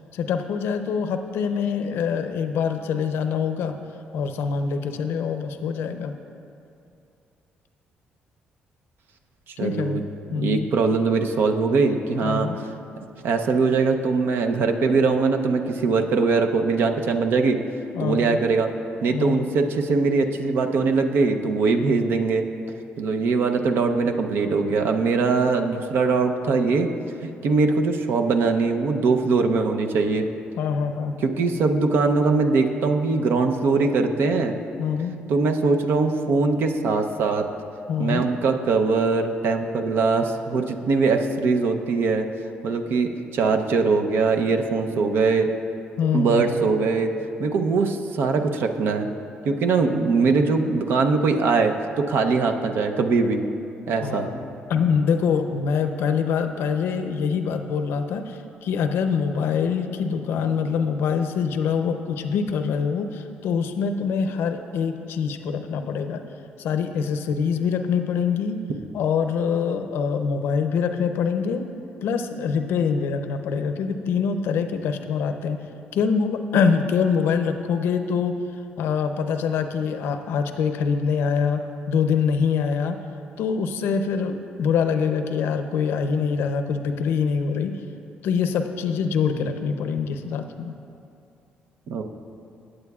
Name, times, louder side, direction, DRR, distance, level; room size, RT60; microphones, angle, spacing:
voice 1, 0.1-3.8 4.1-6.2 9.6-10.1 10.3-10.7 12.2-12.6 17.9-18.4 19.1-19.5 30.6-31.2 34.8-35.2 37.9-38.2 46.0-46.6 54.0-54.4 54.7-66.2 66.6-68.6 68.9-71.6 72.0-75.6 75.9-78.4 78.8-81.6 81.9-83.0 83.4-87.7 88.2-90.8, left 6 dB, 80° left, 7 dB, 0.6 m, -24 dB
voice 2, 9.6-10.0 10.3-12.5 13.2-17.6 18.0-18.7 19.0-22.4 23.0-26.9 27.2-30.3 31.2-34.6 35.3-37.5 38.0-42.3 42.6-45.5 46.1-47.1 47.4-49.1 49.4-53.4 53.9-54.2 89.4-89.5 91.9-92.0, right 4 dB, 70° right, 5 dB, 0.7 m, -21 dB
17.5 x 7.9 x 2.4 m, 2.6 s
supercardioid pair, 75°, 4 cm